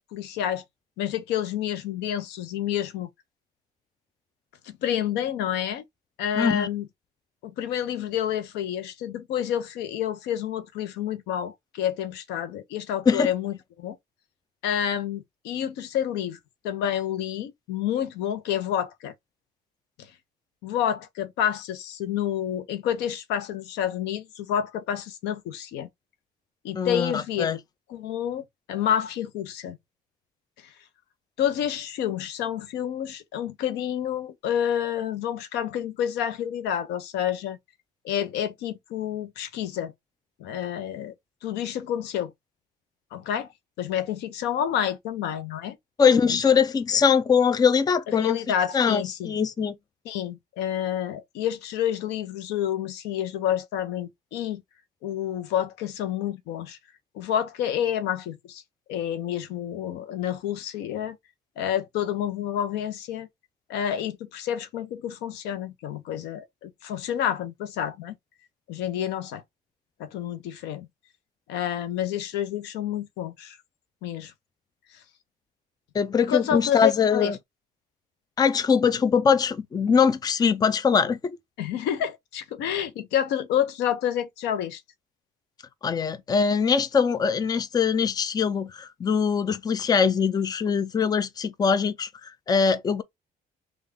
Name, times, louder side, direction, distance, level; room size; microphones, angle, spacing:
voice 1, 0.1-0.6 1.0-3.1 4.6-5.8 6.2-6.9 7.4-14.0 14.6-16.4 16.6-19.1 20.0-20.1 20.6-25.9 26.6-27.6 27.9-29.8 30.6-30.7 31.4-37.6 38.0-39.9 40.4-41.1 41.4-42.3 43.1-43.5 43.8-45.8 46.3-46.4 48.1-49.3 50.0-54.6 55.0-56.8 57.1-58.6 58.9-61.2 61.6-63.3 63.7-68.2 68.7-69.4 70.0-70.9 71.5-73.6 74.0-74.3 76.3-77.3 81.6-84.8, left 10 dB, 90° left, 0.8 m, -29 dB
voice 2, 6.4-6.7 13.1-13.3 26.7-27.6 46.0-48.4 48.7-49.8 75.9-77.4 78.4-81.4 85.8-93.0, left 6 dB, 25° left, 0.4 m, -22 dB
3.4 x 2.4 x 3.5 m
cardioid pair, 110°, 17 cm